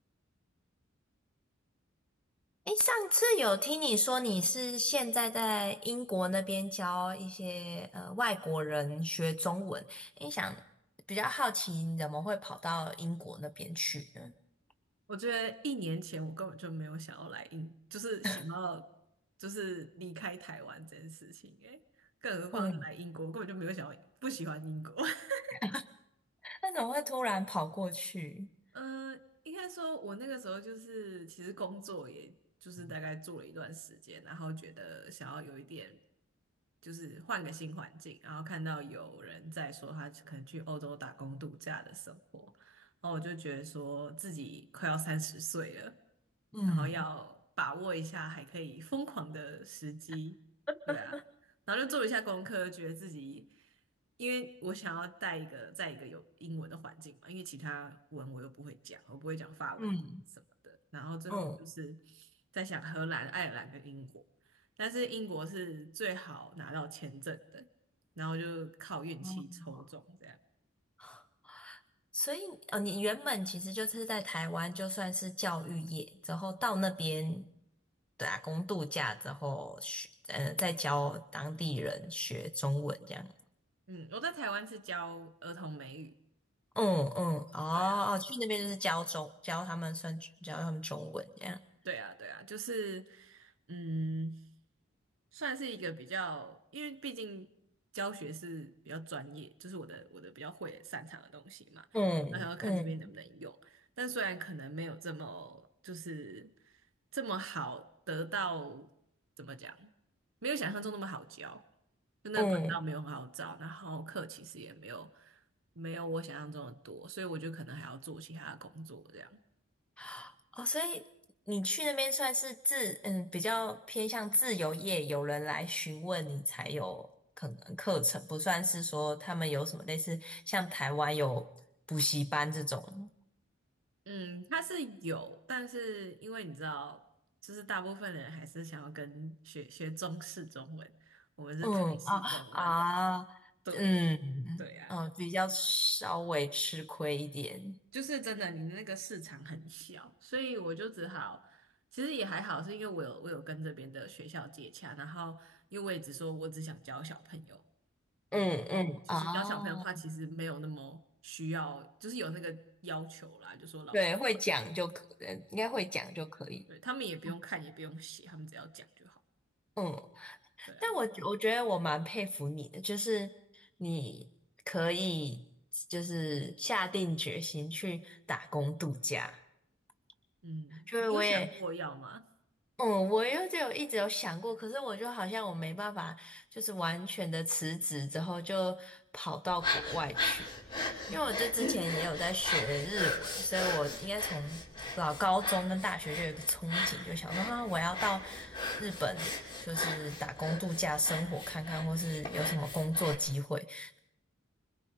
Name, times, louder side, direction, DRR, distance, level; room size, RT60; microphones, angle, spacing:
voice 1, 2.7-10.6 11.1-14.4 18.2-18.4 22.5-22.8 25.6-25.8 26.4-28.5 46.5-47.0 50.7-51.2 59.8-60.2 61.3-61.6 69.2-69.8 71.0-71.8 72.1-77.5 78.2-83.3 86.8-91.6 101.9-102.9 112.3-112.8 120.0-121.0 121.5-127.1 127.4-131.5 131.9-133.1 141.6-144.6 144.9-147.8 158.3-159.8 163.9-166.6 167.3-167.4 169.8-174.2 174.7-175.4 175.7-179.4 180.9-181.5 182.8-190.5 190.7-194.6 195.0-204.0, left 1 dB, 5° left, 10 dB, 1.0 m, -34 dB
voice 2, 15.1-18.9 19.4-21.8 22.2-25.6 28.7-32.4 32.6-36.0 36.8-46.0 46.7-50.4 50.9-51.1 51.7-53.5 54.2-59.9 60.6-62.3 62.5-64.2 64.8-67.7 68.2-70.4 83.9-86.1 87.7-88.0 91.8-94.4 95.3-97.5 97.9-101.9 102.3-106.5 107.1-108.9 109.4-109.9 110.4-111.6 112.2-115.4 115.8-119.4 134.1-137.0 137.4-141.8 142.1-142.7 143.7-143.9 144.6-145.0 147.9-151.7 151.9-157.6 158.3-164.0 165.8-165.9 166.7-169.2 170.7-170.9 180.4-182.3, right 3 dB, 75° right, 11 dB, 1.3 m, -40 dB
sound 1, 189.5-203.1, left 2 dB, 25° left, 2.8 m, -37 dB
25.5 x 24.5 x 5.2 m, 0.75 s
head